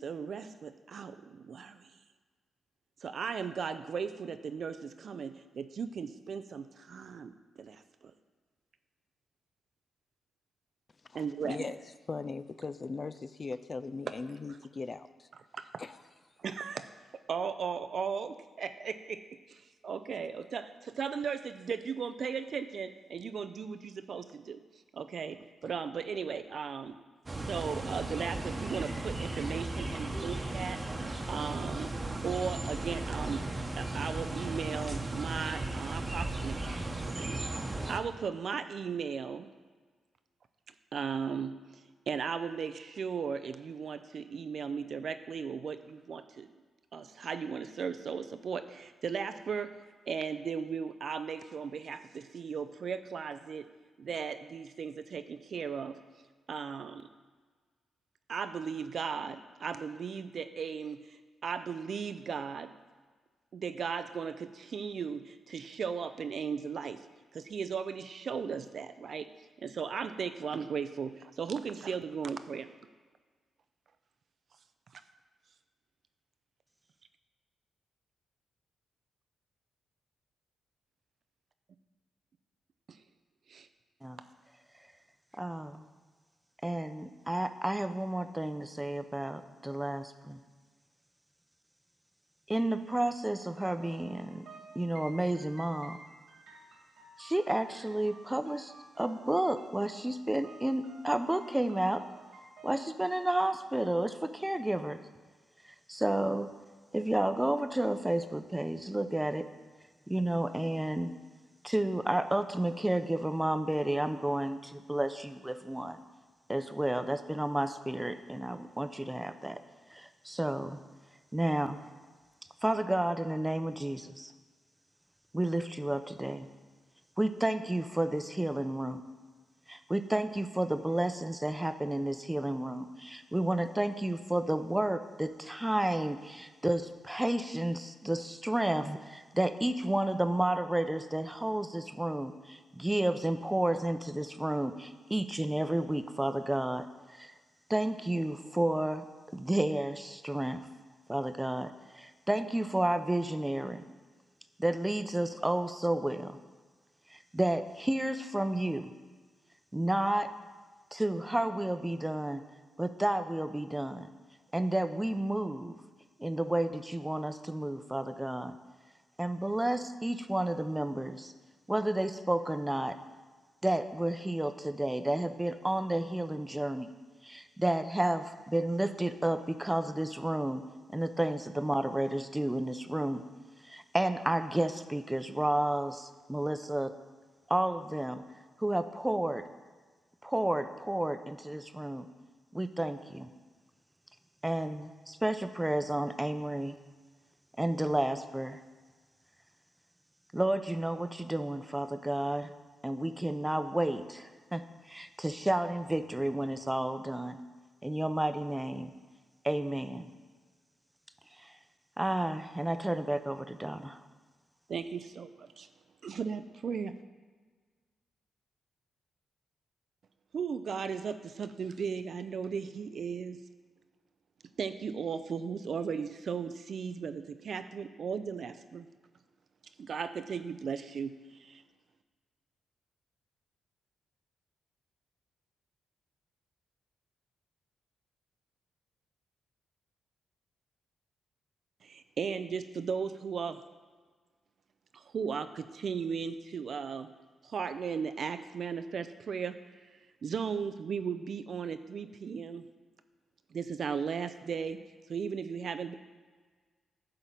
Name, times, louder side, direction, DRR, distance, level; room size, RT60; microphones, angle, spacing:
voice 1, 0.0-1.9 3.0-7.3 7.6-8.1 11.1-11.6 15.5-15.6 16.4-16.9 17.3-24.6 24.9-27.0 27.5-30.8 31.3-31.9 32.2-33.4 33.8-39.5 40.9-46.5 46.9-49.8 50.1-53.7 54.0-56.0 56.5-57.1 58.3-62.7 63.5-67.1 67.3-69.3 69.6-72.7 74.9-75.0 82.9-83.0 83.5-83.7 214.7-215.7 216.0-216.9 220.3-223.4 224.6-228.9 229.8-231.6 241.8-243.6 244.9-247.1 247.4-249.6 250.2-252.7 253.5-254.8 255.1-255.9, right 6 dB, 65° right, 10 dB, 0.5 m, -37 dB
voice 2, 11.1-11.8 12.1-15.3 15.8-16.0, left 4 dB, 45° left, 12 dB, 0.4 m, -39 dB
summertime outdoors, 27.3-38.0, right 2 dB, 30° right, 1.0 m, -36 dB
voice 3, 85.3-85.8 86.6-90.4 92.5-94.5 94.7-96.0 97.2-102.0 102.6-105.0 105.9-106.5 106.9-109.4 110.1-111.1 111.6-116.0 116.5-119.6 119.9-120.8 121.3-121.8 122.6-124.3 125.3-126.5 127.2-129.0 129.7-147.3 147.7-150.6 151.1-153.8 154.6-156.4 157.1-158.9 159.7-160.3 160.9-162.4 162.8-164.1 164.5-165.8 166.2-168.5 169.2-171.3 171.7-173.0 173.6-176.9 177.2-180.6 180.9-183.2 183.6-186.9 187.5-188.2 188.6-189.4 190.2-192.1 192.5-193.3 194.4-196.8 197.6-198.6 200.3-202.5 202.8-204.6 204.9-207.4 207.8-208.9 209.4-210.1 211.4-211.6 212.0-214.0, right 1 dB, 10° right, 10 dB, 0.7 m, -31 dB
sound 1, 93.6-102.9, right 3 dB, 85° right, 2.0 m, -54 dB
10.0 x 3.8 x 7.3 m, 1.4 s
supercardioid pair, 55°, 0 cm